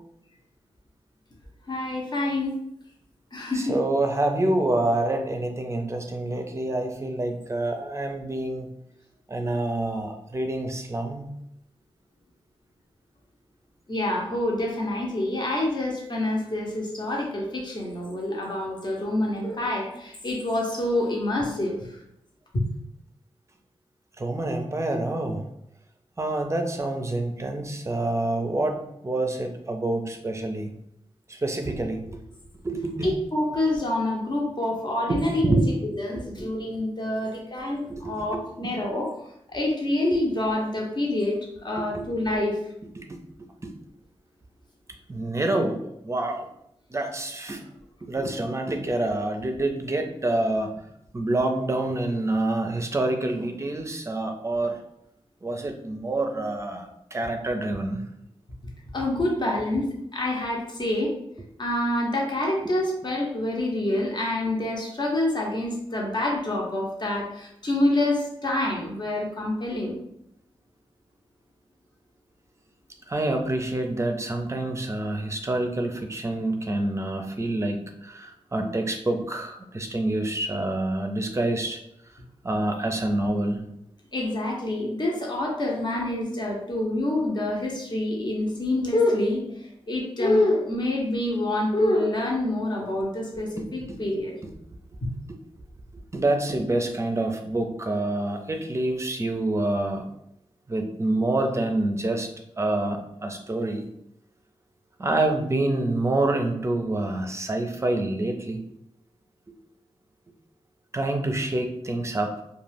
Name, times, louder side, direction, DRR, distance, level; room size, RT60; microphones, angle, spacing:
voice 1, 1.7-2.6 3.3-3.8 13.9-22.0 22.5-22.6 33.0-35.6 35.8-39.1 39.5-42.6 58.9-61.1 61.6-69.9 84.1-94.3 95.0-95.1, left 1 dB, 40° left, -1 dB, 0.8 m, -27 dB
voice 2, 3.7-8.7 9.3-11.3 24.2-25.5 26.2-30.7 31.3-32.2 32.6-33.1 35.1-35.6 36.2-36.3 37.9-38.7 41.8-42.1 43.0-43.7 45.1-46.5 46.9-47.6 48.0-50.7 51.1-54.8 55.4-58.0 62.6-62.7 73.1-81.8 82.4-83.6 93.6-93.7 96.1-100.0 100.7-102.3 102.6-103.9 105.0-108.6 110.9-112.4, right 2 dB, 25° right, 4 dB, 0.5 m, -27 dB
2.4 x 2.3 x 3.3 m, 0.77 s
cardioid pair, 70°, 11 cm